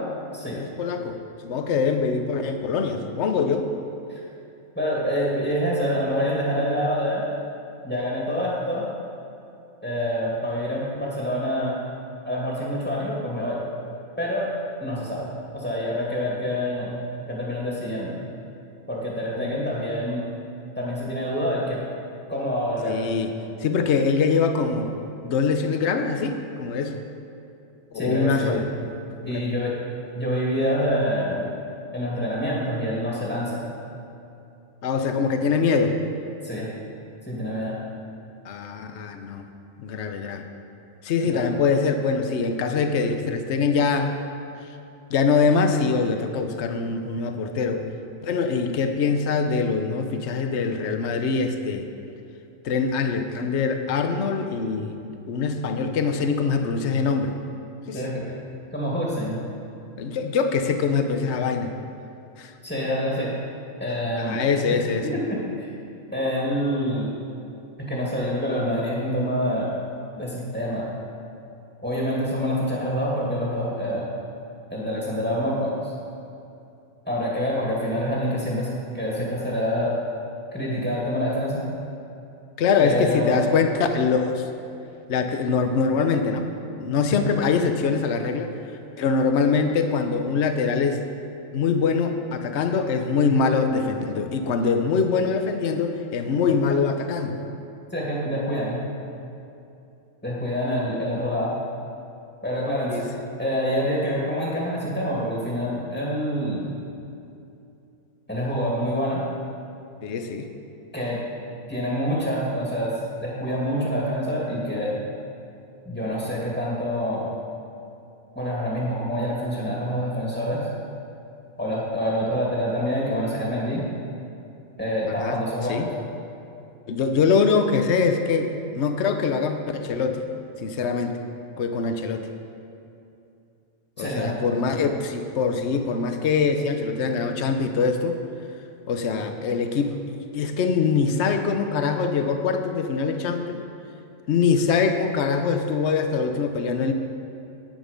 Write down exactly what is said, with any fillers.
Sí. ¿Es polaco? Supongo que deben vivir por allá en Polonia, supongo yo. Pero eh, es eso, lo voy a dejar al lado de, ya gané todo esto, eh, para vivir en Barcelona, a lo mejor sí muchos años, pues me voy, pero no se sabe. O sea, y habrá que ver qué, qué terminan decidiendo, porque Ter Stegen también, también se tiene duda de que cómo va a volver. Sí, sí, porque él ya lleva como dos lesiones graves, así, como eso. Sí, o una sí. sola. Y yo, yo vi videos de, en los entrenamientos y él no se lanza. Ah, o sea, como que tiene miedo. Sí, sí, tiene miedo. Ah, no, grave, grave. Sí, sí, también puede ser, bueno, sí, en caso de que Ter Stegen ya, ya no dé más, sí, obvio, toca buscar un, un nuevo portero. Bueno, ¿y qué piensas de los nuevos fichajes del Real Madrid? Este, Trent Alexander-Arnold y un español que no sé ni cómo se pronuncia ese nombre. Sí, como Hudson. Yo, yo que sé cómo se pronuncia esa vaina. Sí, algo así. Eh, ah, ese, ese, ese. El, es que no sé, yo creo que el Madrid es un tema de, de sistema. Obviamente son buenos fichajes los dos, porque los dos, eh, el de Alexander Arnold, pues habrá que ver, porque al final es alguien que siempre, que siempre será criticado el tema de la defensa. Claro, es que si te das cuenta, los, la, no, normalmente no, no siempre hay excepciones a la regla, pero normalmente cuando un lateral es muy bueno atacando, es muy malo defendiendo, y cuando es muy bueno defendiendo, es muy malo atacando. Sí, es que descuidan, descuidan el, el otro lado. Pero claro, sí. eh, y habría que ver cómo encaja el sistema, porque al final él, él es un jugador muy bueno. Sí, sí. Que tiene mucha, o sea, descuida mucho la defensa y que yo no sé qué tanto, bueno, ahora mismo cómo vayan a funcionar los defensores, o, los, o el otro lateral también, que van a ser Mendy, eh, tapando sí. Yo, yo lo único que sé es que no creo que lo hagan para Ancelotti, sinceramente, con Ancelotti. O sí. sea, por más que, por sí, por más que sí, Ancelotti haya ganado Champions y todo esto, o sea, el equipo, es que ni sabe cómo carajo llegó a cuartos de final de Champions, ni sabe cómo carajo estuvo ahí hasta el último peleando el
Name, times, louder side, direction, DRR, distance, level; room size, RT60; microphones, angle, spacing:
voice 1, 0.5-1.2 1.4-3.7 19.4-19.6 22.8-23.3 23.6-24.9 25.2-27.0 27.9-29.0 29.2-29.4 34.8-36.0 38.4-39.5 39.8-40.4 41.0-44.1 45.1-47.9 48.2-51.9 52.6-55.0 55.3-57.3 57.9-58.0 60.0-61.7 62.4-62.5 64.2-65.1 82.6-84.4 85.1-86.5 86.8-88.5 89.0-91.0 91.5-97.4 102.9-103.1 110.0-110.5 125.2-125.4 125.7-125.9 126.9-130.2 130.6-131.2 131.6-132.3 134.0-138.2 138.9-143.6 144.3-146.9, left 5 dB, 60° left, 6 dB, 1.0 m, -23 dB
voice 2, 4.8-7.2 7.8-8.9 9.8-11.8 12.3-13.6 14.2-14.5 14.8-15.3 15.5-17.0 17.3-18.2 18.9-20.2 20.8-21.8 22.3-23.0 27.9-28.5 29.2-29.7 30.1-31.4 31.9-33.6 36.4-36.7 37.2-37.8 41.2-41.4 57.9-58.3 58.7-59.4 62.6-63.3 63.8-64.4 64.7-64.8 65.1-65.7 66.1-67.1 67.9-69.7 70.2-70.9 71.8-74.1 74.7-75.9 77.1-80.0 80.5-81.6 82.8-83.4 97.9-98.8 100.2-101.6 102.4-103.1 103.4-106.8 108.3-109.2 110.9-111.2 111.7-112.9 113.2-115.0 115.9-117.3 118.4-120.7 121.6-123.8 124.8-125.9 134.0-134.3, equal, 10° left, -5 dB, 2.1 m, -26 dB
11.5 x 9.3 x 5.2 m, 2.7 s
omnidirectional pair, 1.4 m